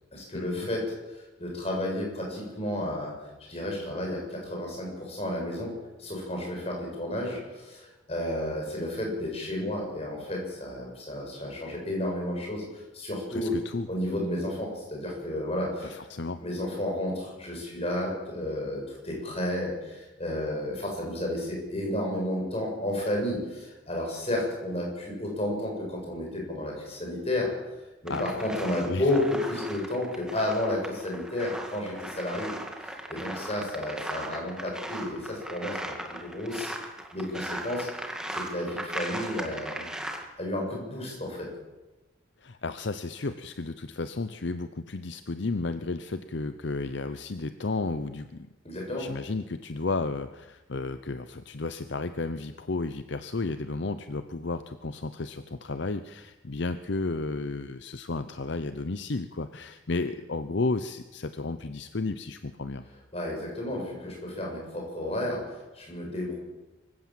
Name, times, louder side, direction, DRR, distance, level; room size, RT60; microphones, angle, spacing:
voice 1, 0.1-3.1 3.5-5.7 6.0-13.5 13.9-16.0 16.4-27.5 28.0-32.5 32.8-36.7 37.1-37.9 38.3-39.9 40.4-41.5 48.6-49.1 63.1-66.4, left 1 dB, 30° left, -1 dB, 7.5 m, -32 dB
voice 2, 13.3-13.9 15.9-16.4 28.1-29.1 42.4-48.5 48.9-62.9, left 3 dB, 60° left, 11 dB, 0.7 m, -33 dB
sound 1, 28.1-40.2, right 1 dB, 5° right, 2.0 m, -38 dB
24.5 x 15.5 x 7.7 m, 1.1 s
head